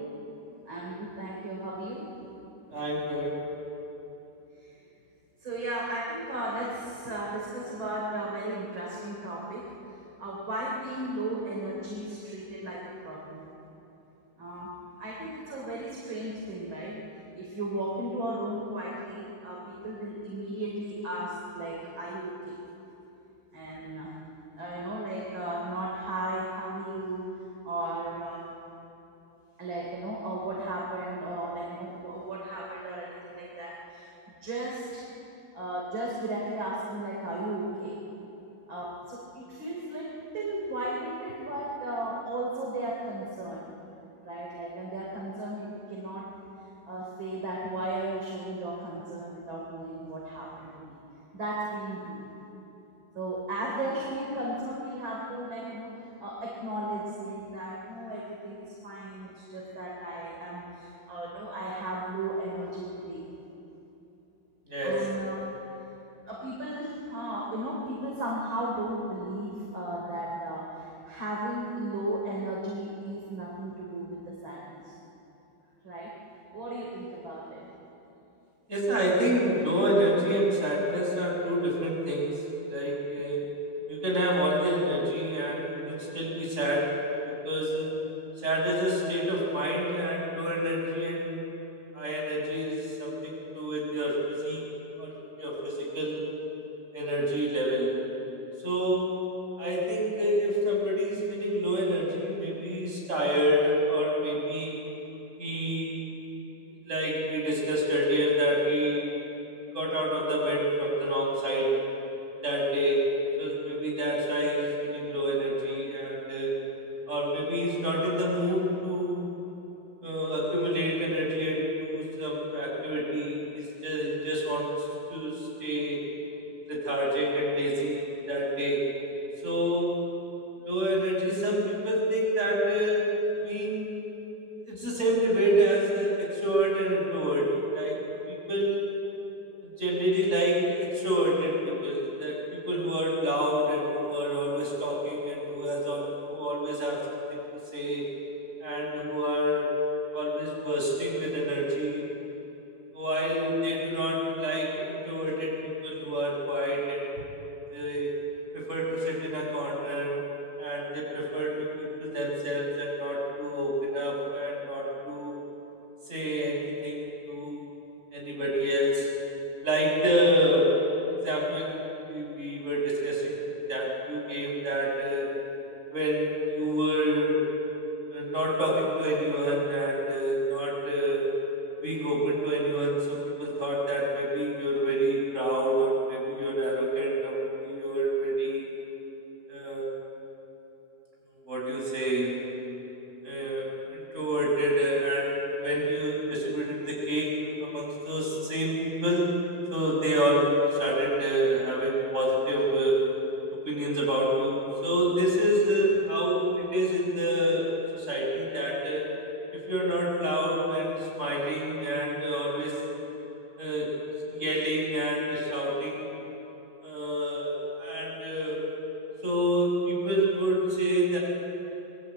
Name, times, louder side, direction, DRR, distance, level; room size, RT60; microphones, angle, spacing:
voice 1, 0.7-2.1 2.7-2.8 4.6-4.7 5.4-9.7 10.2-13.5 14.4-17.0 17.3-22.6 23.5-24.2 24.6-28.5 29.6-34.1 34.4-35.1 35.5-38.0 38.7-43.7 44.2-46.4 46.9-51.0 51.3-52.2 53.1-55.9 56.2-63.3 64.8-65.5 66.3-74.9 75.8-76.1 76.5-77.6, right 1 dB, 90° right, -3 dB, 4.2 m, -35 dB
voice 2, 2.7-3.4 64.7-65.0 78.7-83.6 83.9-87.0 87.2-87.9 88.4-91.4 91.9-94.6 95.0-96.2 96.9-98.0 98.6-99.1 99.6-104.8 105.4-106.0 106.9-109.1 109.7-111.8 112.4-113.1 113.4-116.6 117.1-119.3 120.0-126.0 126.7-128.9 129.4-130.0 130.6-133.1 133.4-133.9 134.7-138.0 138.3-138.8 139.6-148.1 148.6-149.7 150.1-152.0 152.9-157.0 157.7-158.1 158.5-160.2 160.6-165.4 166.1-167.7 168.1-169.1 169.6-170.8 171.2-175.3 175.9-177.4 178.1-181.3 181.8-188.7 189.5-189.9 191.4-192.4 193.2-199.3 199.7-203.0 203.6-209.0 209.5-212.8 213.6-213.9 214.3-216.1 216.8-218.6 219.2-221.2, equal, 35° right, -2 dB, 6.8 m, -28 dB
27.5 x 21.0 x 8.9 m, 2.9 s
omnidirectional pair, 2.1 m